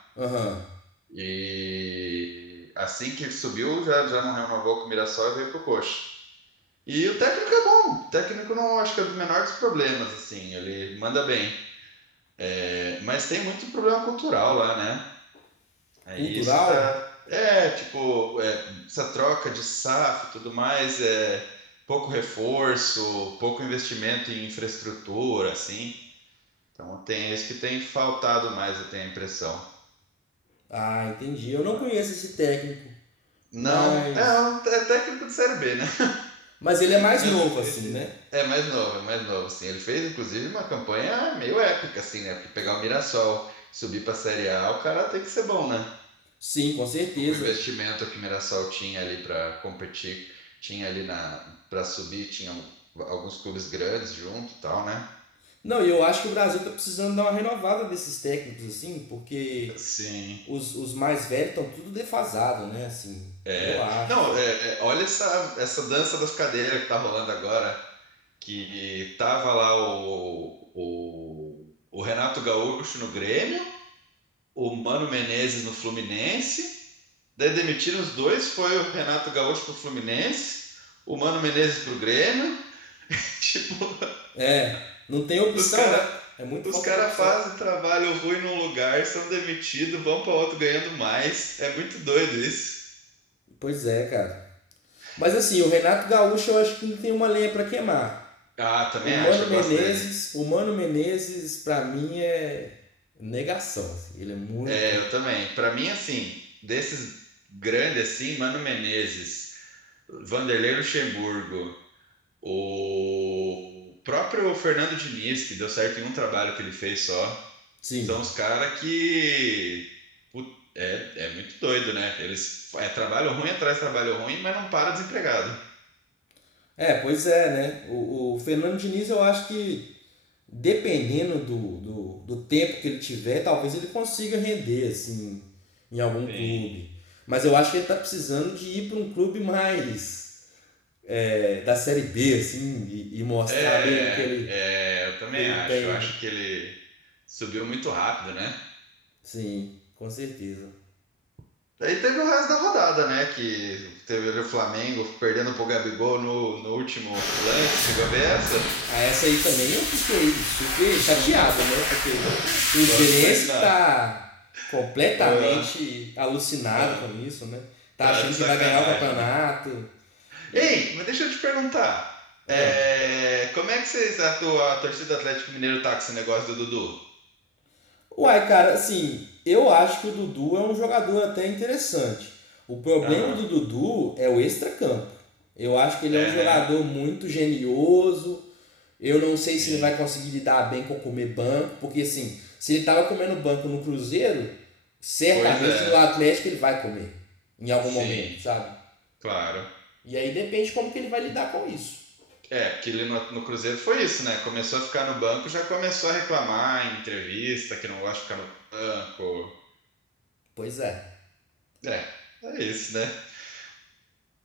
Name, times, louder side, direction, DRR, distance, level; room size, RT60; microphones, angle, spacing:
voice 1, 0.2-0.6 16.1-16.9 30.7-32.8 33.6-34.2 36.6-38.1 46.4-47.5 55.6-59.7 60.5-63.3 63.6-64.1 84.4-84.8 85.1-86.0 86.4-87.3 93.6-94.4 95.2-98.2 99.0-102.7 103.2-105.0 117.8-118.1 126.8-129.8 130.5-135.4 135.9-136.8 137.3-140.2 141.0-144.5 145.4-146.1 149.3-149.7 150.0-150.7 158.9-162.2 162.7-164.2 164.7-167.6 168.0-169.9 170.5-170.8 172.5-172.7 178.2-182.3 182.7-185.1 185.6-188.4 189.0-194.5 195.0-197.1 197.6-198.7 200.0-202.0 210.6-211.0, left 2 dB, 40° left, 5 dB, 0.4 m, -24 dB
voice 2, 1.1-6.0 6.9-11.5 12.4-15.0 16.1-17.0 17.3-21.4 21.9-25.9 26.8-29.6 31.7-31.8 33.5-36.1 36.9-38.0 38.3-45.9 47.3-51.4 51.7-52.7 53.0-55.0 59.7-60.4 63.5-67.8 68.5-73.7 74.6-76.7 77.4-80.6 81.1-84.1 85.6-86.1 86.6-92.8 95.0-95.2 98.6-100.0 104.7-106.4 106.6-107.1 107.5-109.6 110.1-111.7 112.4-117.3 118.0-119.8 120.3-120.4 120.8-125.6 136.3-136.6 143.5-146.7 147.3-148.6 151.8-158.7 161.1-161.2 162.4-162.6 162.9-163.7 164.5-164.8 165.2-165.7 166.7-167.0 168.0-169.3 170.3-172.1 172.5-176.9 183.0-183.4 186.1-186.6 189.6-189.9 195.3-195.9 198.0-198.3 199.2-199.7 202.5-209.5 211.8-212.1 212.4-213.7, right 3 dB, 50° right, 2 dB, 0.5 m, -26 dB
sound 1, 157.1-163.2, left 1 dB, 80° left, 1.2 m, -25 dB
3.8 x 3.1 x 3.0 m, 0.66 s
head